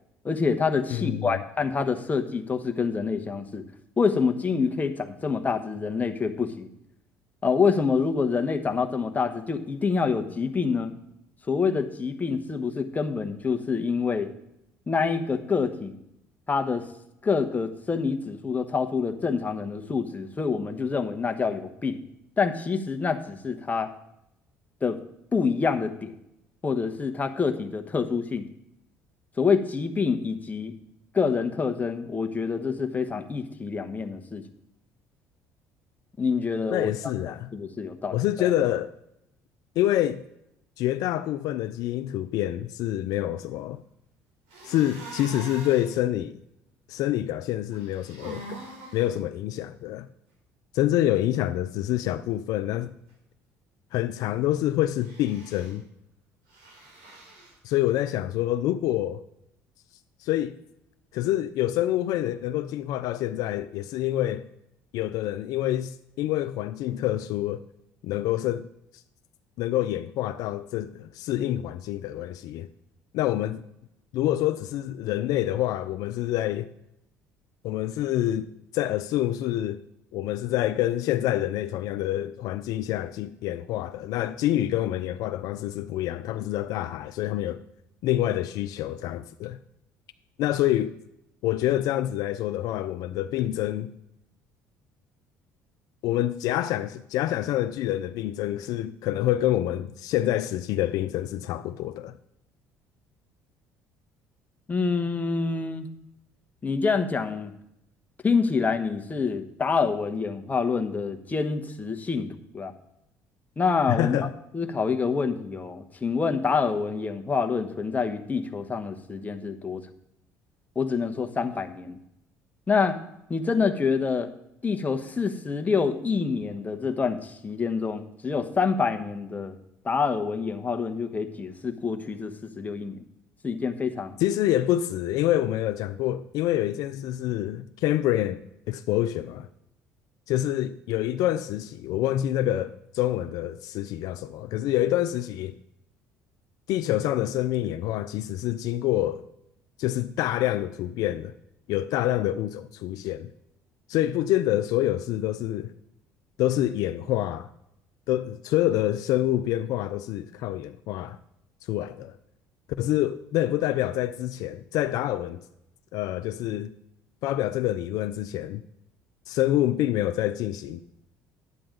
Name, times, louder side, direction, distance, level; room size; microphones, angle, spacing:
voice 1, 0.2-3.6 4.0-6.7 7.4-10.9 11.5-14.3 14.9-16.0 16.5-16.9 17.2-22.0 22.4-23.9 24.8-25.0 25.3-26.1 26.6-28.5 29.4-30.7 31.1-34.4 36.2-36.9 37.2-38.5 104.7-105.9 106.6-107.5 108.2-112.3 112.5-112.7 113.6-114.2 114.5-119.8 120.7-122.0 122.7-123.0 123.3-124.3 124.6-129.6 129.8-133.0 133.4-134.2, left 5 dB, 25° left, 1.2 m, -26 dB
voice 2, 0.9-1.4 36.7-37.5 38.1-38.9 39.8-40.2 40.8-43.8 44.6-46.3 46.9-48.6 48.9-50.1 50.7-52.9 53.9-55.8 57.6-59.2 60.2-60.6 61.1-64.5 64.9-67.6 68.0-68.7 69.6-72.7 73.1-73.6 74.1-76.7 77.6-78.5 78.7-79.8 80.1-87.6 88.0-89.6 90.4-91.0 91.4-93.9 96.0-102.1 113.9-114.3 134.2-138.4 138.7-139.5 140.3-145.6 146.7-149.2 149.8-151.3 151.7-153.3 153.9-155.7 156.4-157.5 158.1-161.2 161.7-162.2 162.8-165.4 165.9-166.7 167.2-168.6 169.3-170.8, left 13 dB, 70° left, 0.4 m, -27 dB
sound 1, 44.5-45.9 47.7-49.1 55.0-55.7 56.5-57.5, right 2 dB, 90° right, 3.3 m, -43 dB
11.0 x 8.7 x 3.9 m
supercardioid pair, 80°, 6 cm